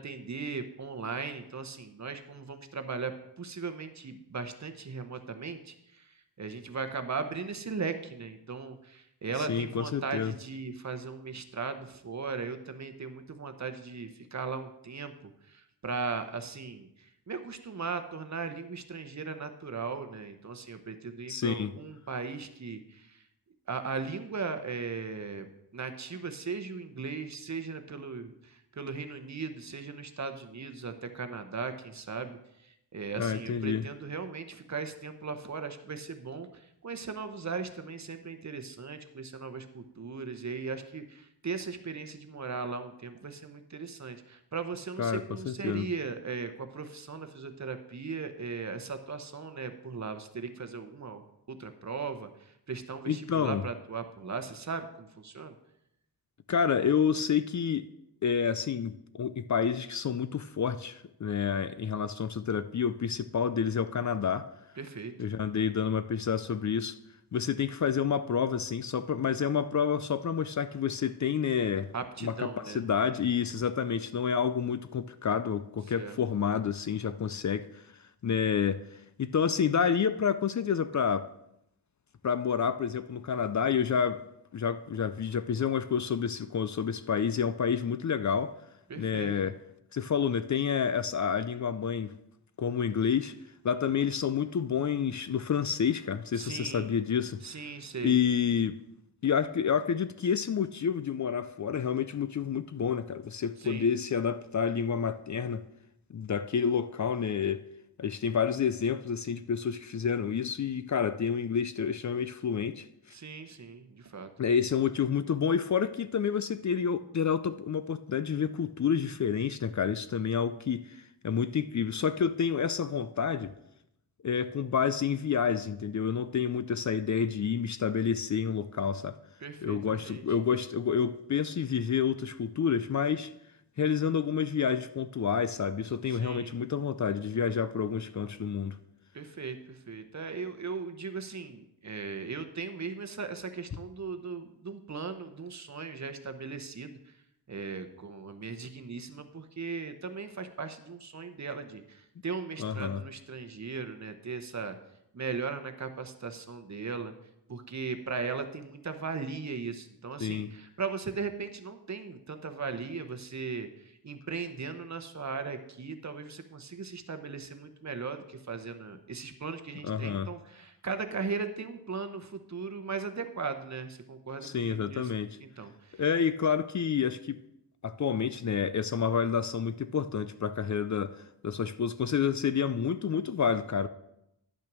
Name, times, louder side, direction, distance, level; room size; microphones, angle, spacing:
voice 1, 0.0-23.2 23.7-55.5 64.8-65.1 71.9-72.8 75.9-76.2 88.9-89.5 96.4-96.9 97.4-98.2 103.6-103.9 113.1-114.3 129.4-130.2 136.0-136.6 139.1-147.2 147.5-154.8 155.1-157.1 157.5-175.1 175.4-176.0, right 5 dB, 40° right, 0.9 m, -38 dB
voice 2, 9.5-10.3 21.3-21.7 33.2-33.8 45.0-45.9 53.1-53.6 56.5-57.9 58.2-64.5 65.2-67.0 67.3-71.9 72.2-77.8 78.2-81.3 82.2-84.2 84.5-88.6 89.0-89.5 89.9-92.2 92.6-93.4 93.6-97.4 98.0-98.8 99.2-105.6 106.1-107.6 108.0-112.9 114.4-123.5 124.2-129.2 129.6-133.3 133.8-138.8 152.6-153.0 160.2-160.5 169.8-170.3 174.4-175.4 176.0-177.4 177.8-183.9, left 7 dB, 45° left, 0.4 m, -29 dB
10.5 x 5.8 x 6.1 m
wide cardioid pair, 100°, 41 cm